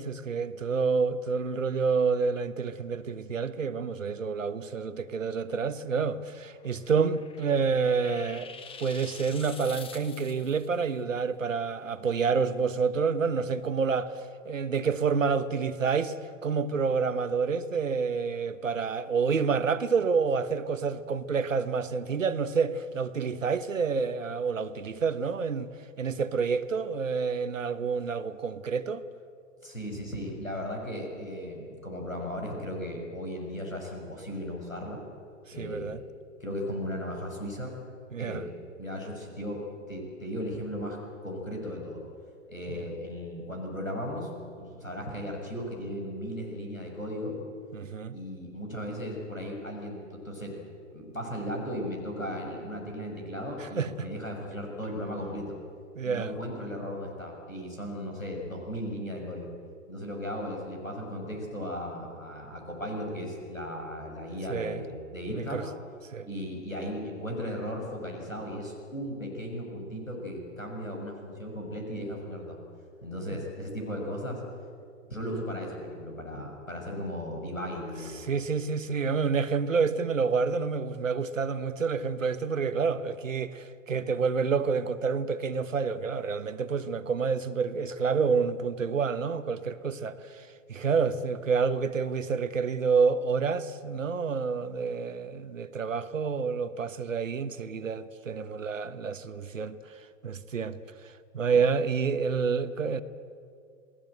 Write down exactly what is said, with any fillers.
Es que todo, todo el rollo de la inteligencia artificial, que vamos, eso la usas o te quedas atrás, claro. Esto eh, puede ser una palanca increíble para ayudar, para apoyaros vosotros, bueno, no sé cómo la, eh, de qué forma la utilizáis como programadores de, para o ir más rápidos o hacer cosas complejas más sencillas, no sé, ¿la utilizáis eh, o la utilizas, ¿no? en, en este proyecto, eh, en algo, en algo concreto? Sí, sí, sí. La verdad que eh, como programadores creo que hoy en día ya es imposible no usarla. Sí, ¿verdad? Eh, creo que es como una navaja suiza. Yeah. Eh, ya, yo si te digo, te, te digo el ejemplo más concreto de todo. Eh, el, cuando programamos, sabrás que hay archivos que tienen miles de líneas de código uh-huh. y muchas veces por ahí alguien, entonces pasa el dato y me toca una tecla en el teclado y me deja de funcionar todo el programa completo. Yeah. No encuentro el error donde está y son, no sé, dos mil líneas de código. Entonces lo que hago es le paso el contexto a, a, a Copilot, que es la, la guía sí. de, de GitHub, sí. y, y ahí encuentro el error focalizado y es un pequeño puntito que cambia una función completa y deja funcionar todo. Entonces ese tipo de cosas yo lo uso para eso, por ejemplo, para, para hacer como debugging. Sí, sí, sí, sí. Un ejemplo este me lo guardo, ¿no? me, me ha gustado mucho el ejemplo este porque claro, aquí que te vuelves loco de encontrar un pequeño fallo, claro, realmente pues una coma es, super, es clave o un punto igual, ¿no? Cualquier cosa. Y claro, que algo que te hubiese requerido horas, ¿no? de, de trabajo, lo pasas ahí, enseguida tenemos la, la solución. Hostia. Vaya, y el... el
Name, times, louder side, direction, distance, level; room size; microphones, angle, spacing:
voice 1, 0.0-8.5 8.8-14.2 14.4-16.1 16.4-25.7 26.0-29.0 35.6-36.0 38.1-38.5 42.7-42.9 47.7-48.2 53.6-54.1 55.9-56.3 64.5-64.8 65.3-65.6 66.1-66.3 78.2-99.8 100.2-100.8 101.3-103.0, right 5 dB, 75° right, 1.3 m, -28 dB
sound 1, 6.5-10.7, left 5 dB, 15° left, 1.3 m, -47 dB
voice 2, 29.6-35.0 35.5-36.0 36.4-37.7 38.2-38.5 38.8-41.0 41.2-42.0 42.5-47.4 48.1-50.6 50.9-55.6 56.0-59.5 59.9-65.6 66.3-72.6 73.0-74.4 75.1-78.2, equal, 90° left, 6.2 m, -36 dB
28.0 x 19.0 x 8.0 m
figure-of-eight pair, 105°, 39 cm